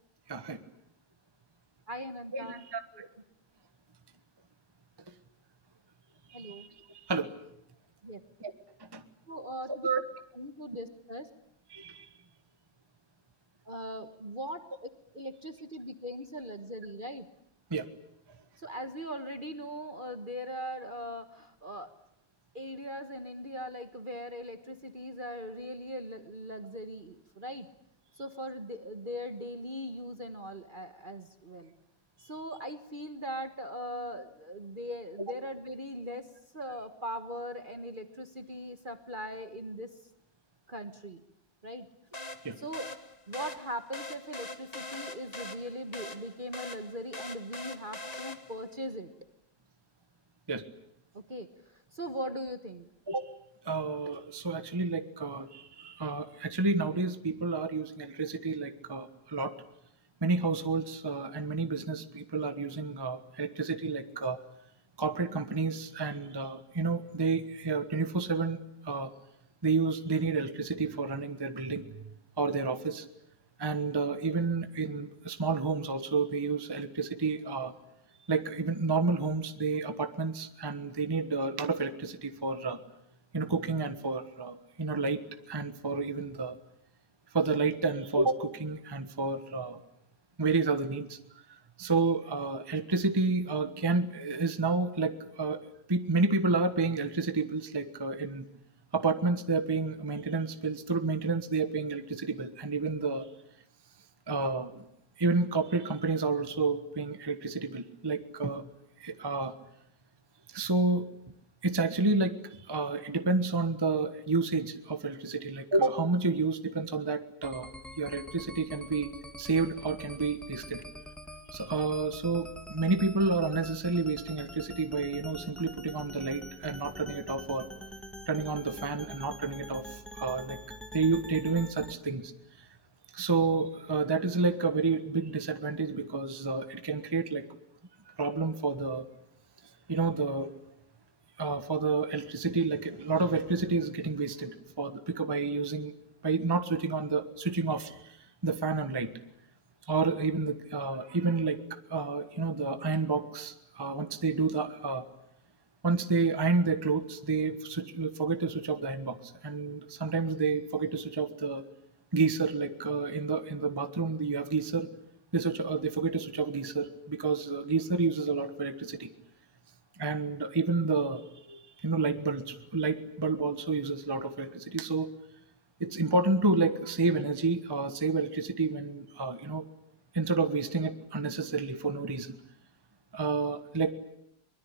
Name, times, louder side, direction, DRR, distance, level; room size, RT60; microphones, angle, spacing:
voice 1, 0.3-0.6 2.3-3.1 6.3-6.7 7.1-7.3 8.4-8.5 8.8-9.0 9.8-10.0 11.7-12.1 17.7-17.9 42.4-42.6 50.5-50.6 53.1-53.2 53.6-59.5 60.2-64.4 65.0-69.1 69.6-72.0 72.4-73.1 73.6-77.7 78.3-82.8 83.3-85.2 85.5-86.6 87.3-89.8 90.4-91.2 91.8-95.6 95.9-98.4 98.9-103.3 104.3-104.8 105.2-108.6 109.0-109.5 110.5-111.1 111.6-117.7 118.0-120.8 121.5-127.7 128.3-130.6 130.9-132.3 132.6-132.7 133.1-137.5 138.2-139.0 139.9-140.5 141.4-145.9 146.2-148.2 148.4-149.1 149.9-155.0 155.8-161.6 162.1-164.9 165.3-169.1 170.0-175.1 175.8-179.6 180.1-182.4 183.1-183.9, right 3 dB, 15° right, 9 dB, 1.2 m, -30 dB
voice 2, 1.9-2.6 2.9-3.0 6.3-6.7 8.0-8.2 9.3-9.9 10.3-11.3 13.7-14.9 15.1-17.3 18.6-21.9 22.5-27.7 28.2-31.7 32.2-36.3 36.5-39.9 40.7-41.2 41.6-41.9 42.6-42.9 43.3-49.1 51.1-51.5 51.9-52.9, equal, 30° right, 9 dB, 1.4 m, -40 dB
sound 1, 42.1-48.7, left 2 dB, 20° left, 1.8 m, -43 dB
sound 2, 117.4-131.9, equal, ahead, 1.7 m, -46 dB
24.0 x 21.5 x 9.9 m, 0.74 s
omnidirectional pair, 2.0 m